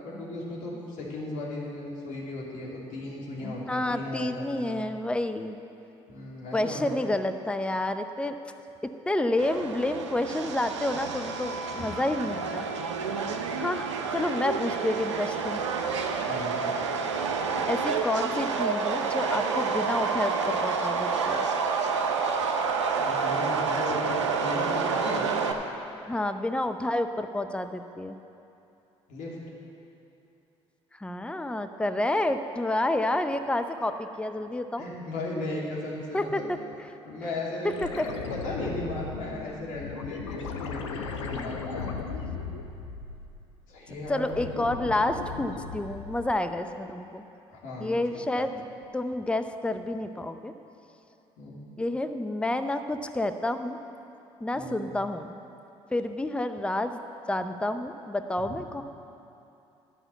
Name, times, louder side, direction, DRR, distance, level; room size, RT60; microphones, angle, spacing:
voice 1, 0.0-4.7 6.1-6.9 11.8-11.9 16.3-16.7 23.0-25.3 29.1-29.4 34.8-36.5 37.0-42.0 43.7-44.6 47.5-48.5 51.4-51.6 54.5-54.8 58.5-58.6, left 2 dB, 65° left, -5 dB, 2.8 m, -36 dB
voice 2, 3.4-5.6 6.5-8.4 8.8-12.6 13.6-15.6 17.7-21.4 26.1-28.2 31.0-34.8 36.1-36.4 37.6-38.1 41.3-41.6 44.1-47.2 47.8-48.6 48.9-50.5 51.8-53.8 54.4-55.4 55.9-57.0 57.3-58.8, left 1 dB, 5° left, 8 dB, 0.6 m, -29 dB
Subway metro underground, 9.4-25.5, right 5 dB, 90° right, 0.6 m, -29 dB
sound 1, 37.7-43.5 43.9-46.4 48.8-48.9, left 5 dB, 90° left, 0.6 m, -37 dB
11.5 x 5.8 x 8.1 m, 2.7 s
hypercardioid pair, 55°, 15 cm